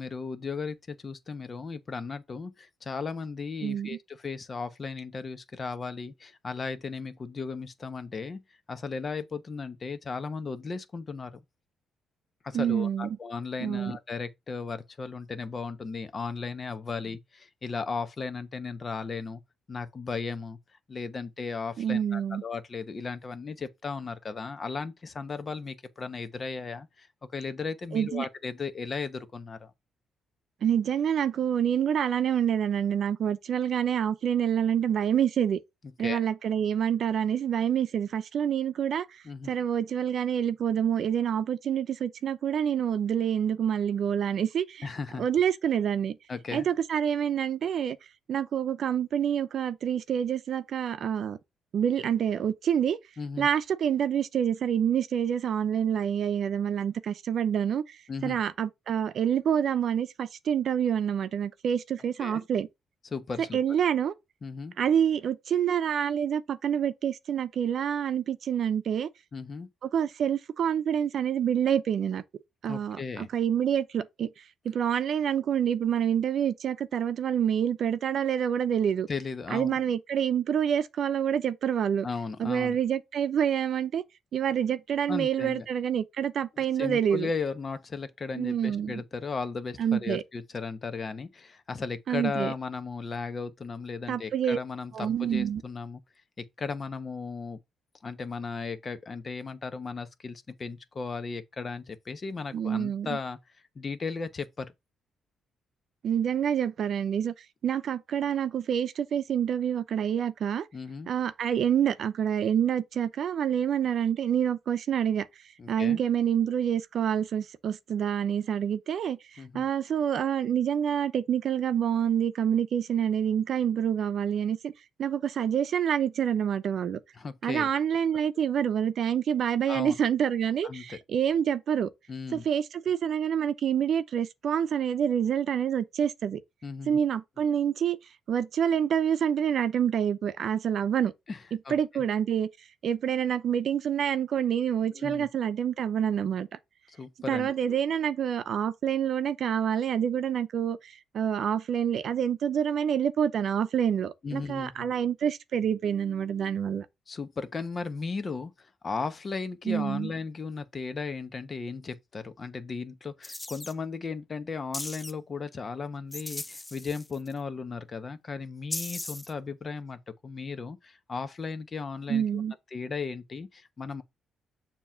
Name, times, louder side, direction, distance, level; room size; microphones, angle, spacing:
voice 1, 0.0-8.4 8.7-11.4 12.4-19.4 19.7-20.6 20.9-27.1 27.3-29.7 36.0-36.2 39.2-39.5 44.8-45.3 46.3-46.7 53.2-53.5 58.1-58.4 62.2-62.4 63.1-63.6 64.4-64.7 69.3-69.7 72.7-73.3 79.1-79.8 82.0-82.8 85.1-85.7 86.5-96.0 96.4-97.6 98.0-103.4 103.7-104.7 110.7-111.1 115.6-116.0 119.4-119.6 127.2-127.7 129.7-130.0 130.6-131.0 132.1-132.4 136.6-137.0 141.3-142.0 144.9-145.3 146.9-147.8 154.2-154.9 157.1-172.3 172.7-174.0, left 4 dB, 35° left, 0.9 m, -36 dB
voice 2, 3.6-4.0 12.5-13.2 13.6-13.9 21.8-22.4 27.9-28.3 30.6-35.6 36.0-44.8 45.2-46.2 46.5-48.0 48.3-51.4 51.7-53.0 53.4-62.7 63.5-64.1 64.8-69.1 69.8-72.2 72.6-74.3 74.6-79.1 79.5-82.1 82.4-84.0 84.3-87.3 88.3-89.0 89.8-90.2 92.1-92.5 94.1-94.6 94.9-95.6 102.5-103.2 106.0-107.3 107.6-110.7 111.1-115.3 115.7-124.7 125.0-127.0 127.4-131.9 132.3-136.4 136.9-138.0 138.3-141.1 141.7-142.5 142.8-146.5 147.3-156.9 159.7-160.1 172.1-172.5, right 8 dB, 60° right, 0.7 m, -27 dB
sound 1, 163.2-163.7 164.7-165.1 166.1-167.3 168.7-169.3, left 2 dB, 15° left, 0.5 m, -37 dB
7.1 x 3.0 x 5.6 m
cardioid pair, 90°, 0 cm